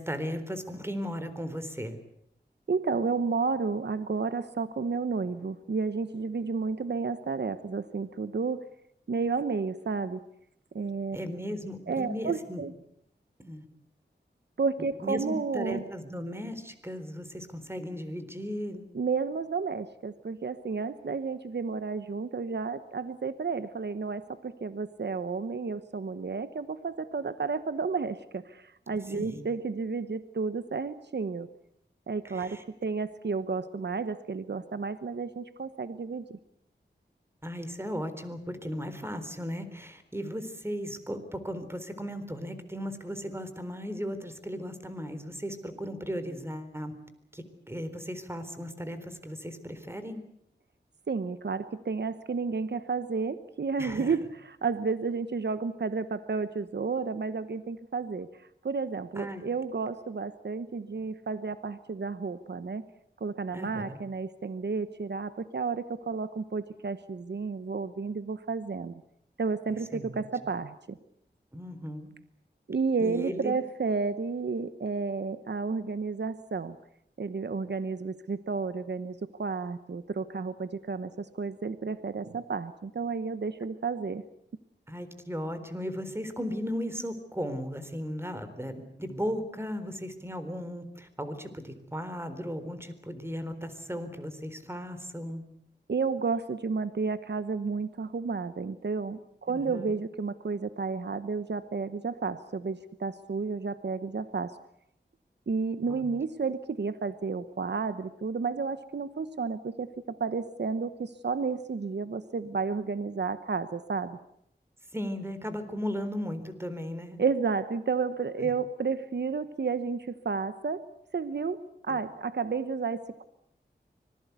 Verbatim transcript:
tarefas com quem mora com você? Então, eu moro agora só com o meu noivo e a gente divide muito bem as tarefas, assim, tudo meio a meio, sabe? É mesmo? É É, porque mesmo? Hum. porque Mesmo como tarefas domésticas, vocês conseguem dividir? mesmo as domésticas, porque assim, antes da gente vir morar junto, eu já avisei pra ele, falei: "Não é só porque você é homem e eu sou mulher que eu vou fazer toda a tarefa doméstica. A gente tem Sim. que dividir tudo certinho". É claro que tem as que eu gosto mais, as que ele gosta mais, mas a gente consegue dividir. Ah, isso é ótimo, porque não é fácil, né? E vocês, co- po- como você comentou, né, que tem umas que você gosta mais e outras que ele gosta mais. Vocês procuram priorizar que eh, vocês façam as tarefas que vocês preferem? Sim, é claro que tem as que ninguém quer fazer, que aí às vezes a gente joga um pedra, papel ou tesoura, mas alguém tem que fazer. Por exemplo, Ai, eu gosto bastante de fazer a parte da roupa, né? Colocar na aham. máquina, estender, tirar, porque é a hora que eu coloco um podcastzinho, vou ouvindo e vou fazendo. Então eu sempre Isso é fico com essa ótimo. parte. Uhum. E E ele ele, prefere eh, a organização. Ele organiza o escritório, organiza o quarto, trocar roupa de cama, essas coisas, ele prefere essa parte. Então aí eu deixo ele fazer. ai, que ótimo. E vocês combinam isso como? Assim, na- da- de boca? Vocês têm algum, algum tipo de quadro, algum tipo de anotação que vocês façam? Eu gosto de manter a casa muito arrumada, então quando eu Aham. vejo que uma coisa está errada, eu já pego e já faço. Se eu vejo que está sujo, eu já pego e já faço. E no Ótimo. início ele queria fazer o quadro e tudo, mas eu acho que não funciona, porque fica parecendo que só nesse dia você vai organizar a casa, sabe? Sim, daí acaba acumulando muito também, né? Exato, então eu, pre- eu prefiro que a gente faça. Você viu? Ah, acabei de usar esse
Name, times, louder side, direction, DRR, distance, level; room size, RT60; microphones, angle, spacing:
voice 1, 0.0-2.0 11.1-12.6 13.4-13.7 15.0-18.8 29.1-29.4 32.2-32.6 37.4-46.9 47.3-50.2 53.8-54.1 59.2-59.5 63.5-64.0 69.9-70.2 71.5-72.1 73.0-73.5 84.9-95.4 99.5-99.9 105.9-106.0 114.9-117.2 121.9-122.0, equal, 15° right, 10 dB, 3.9 m, -36 dB
voice 2, 2.7-8.6 9.1-10.2 10.7-11.2 11.9-12.7 14.6-15.8 18.9-31.5 32.1-36.4 51.1-62.8 63.2-69.0 69.4-71.0 72.7-76.8 77.2-84.2 95.9-104.6 105.5-114.2 117.2-120.9 121.1-123.2, right 4 dB, 70° right, 12 dB, 1.0 m, -31 dB
25.5 x 20.5 x 8.2 m, 0.75 s
wide cardioid pair, 60°, 19 cm